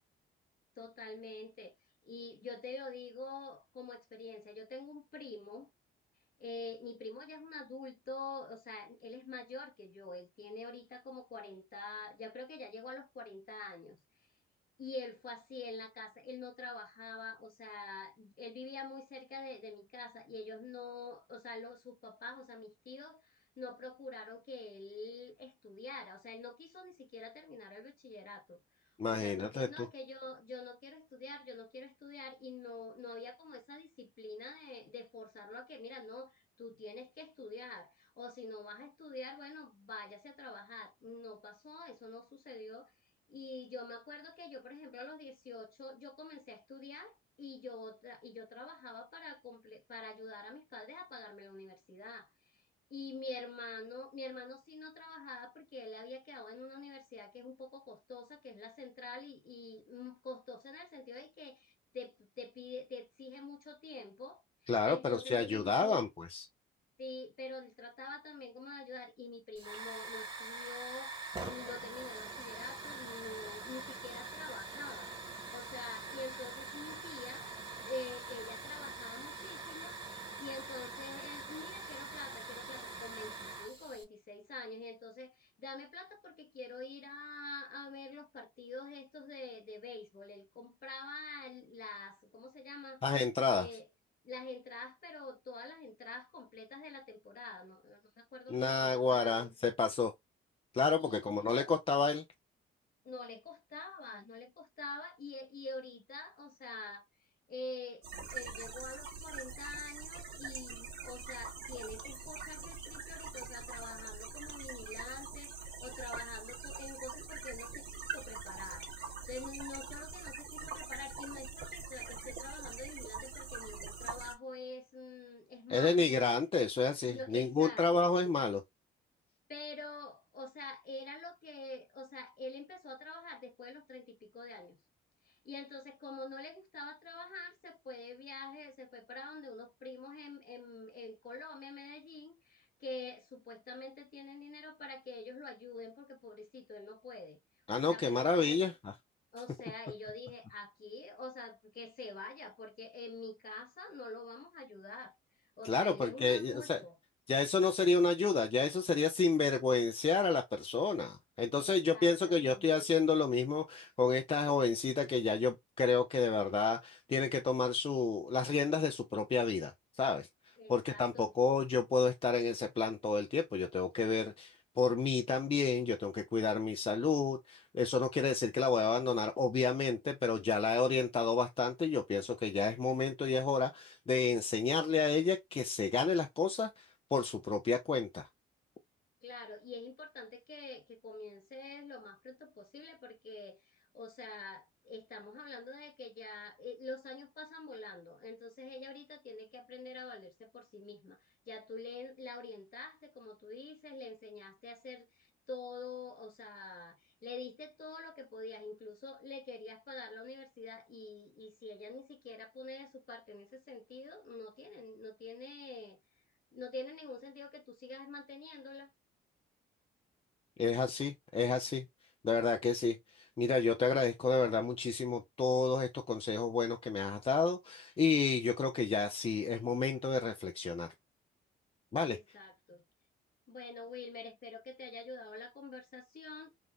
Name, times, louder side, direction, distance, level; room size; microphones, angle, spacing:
voice 1, 0.8-1.7 2.0-5.7 6.4-14.0 14.8-28.6 29.0-42.9 43.3-52.3 52.9-66.0 67.0-75.1 75.5-77.5 77.8-93.0 93.5-93.9 94.2-99.4 101.0-101.7 103.0-107.0 107.5-117.9 118.1-118.9 119.2-126.1 127.1-128.0 129.5-134.8 135.2-147.4 147.8-148.6 149.3-155.1 155.6-156.9 161.5-162.8 170.6-171.3 189.2-216.0 216.5-218.9 232.1-232.8 233.5-236.5, left 3 dB, 50° left, 1.5 m, -47 dB
voice 2, 29.0-29.7 64.7-66.5 93.0-93.7 98.5-100.1 100.7-102.2 125.7-128.6 147.7-148.7 155.6-156.8 157.3-170.3 170.7-188.2 220.6-221.8 222.2-230.9 231.9-232.2, left 5 dB, 30° left, 0.4 m, -31 dB
Hiss / Fire, 69.6-84.0, right 3 dB, 25° right, 1.3 m, -44 dB
sound 1, 108.0-124.4, right 5 dB, 55° right, 1.4 m, -44 dB
3.6 x 2.4 x 2.3 m
cardioid pair, 90°, 20 cm